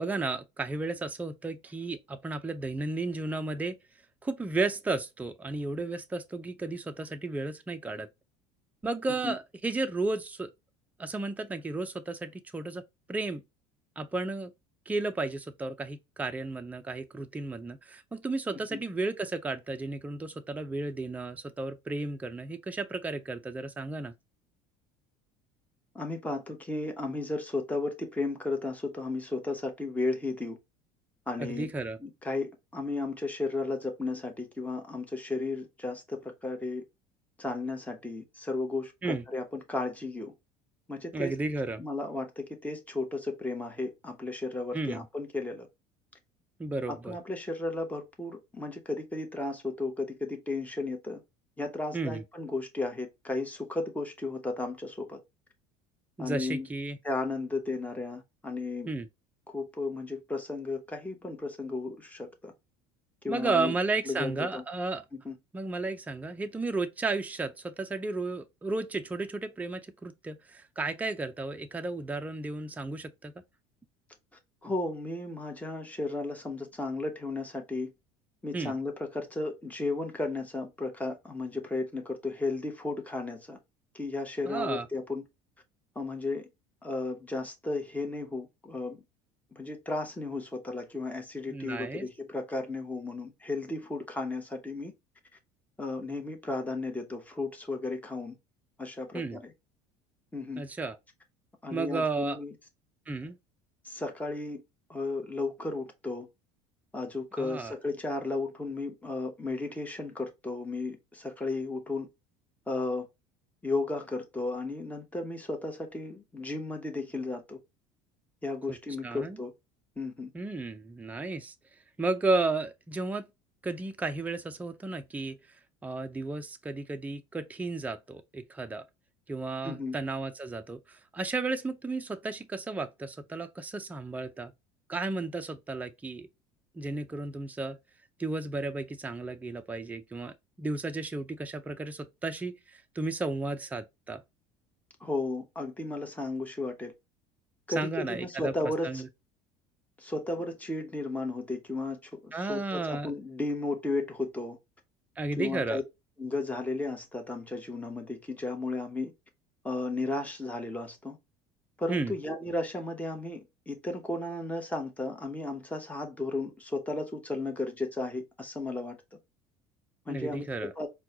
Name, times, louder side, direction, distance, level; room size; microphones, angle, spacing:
voice 1, 0.0-3.8 4.2-8.1 8.8-10.5 11.0-12.8 13.1-13.4 14.0-14.5 14.9-24.1 31.4-32.0 39.0-39.2 41.1-41.8 44.7-45.1 46.6-47.2 51.9-52.2 56.2-57.0 58.9-59.1 63.3-65.0 65.5-73.3 78.5-78.7 84.4-84.9 91.5-92.1 99.1-99.4 100.6-101.0 101.7-102.4 103.1-103.4 107.4-107.7 118.7-118.8 119.0-119.4 120.3-121.5 122.0-123.3 123.6-125.4 125.8-128.8 129.3-134.5 134.9-136.3 136.7-137.8 138.2-144.2 147.7-149.1 152.3-153.1 155.2-155.8 161.9-162.1 170.1-170.7, right 3 dB, 10° right, 0.5 m, -33 dB
voice 2, 18.5-18.8 25.9-30.6 31.3-31.7 32.0-36.8 37.4-40.3 40.9-41.3 41.8-45.7 46.9-51.2 51.6-55.2 56.2-56.7 57.0-58.9 59.5-62.5 63.2-63.7 64.1-64.6 65.1-65.3 74.6-77.9 78.4-83.6 83.9-85.3 86.0-86.4 86.8-89.0 89.6-94.9 95.8-98.4 98.8-99.5 100.3-100.6 101.6-102.5 103.8-104.6 104.9-106.3 106.9-112.1 112.7-113.1 113.6-117.6 118.4-119.5 120.0-120.3 129.6-130.0 145.0-146.9 147.7-149.0 150.0-154.6 155.4-155.8 156.2-159.1 159.6-161.2 161.8-168.9 170.1-170.9, left 2 dB, 10° left, 1.0 m, -34 dB
4.4 x 2.2 x 2.7 m
supercardioid pair, 85°, 15 cm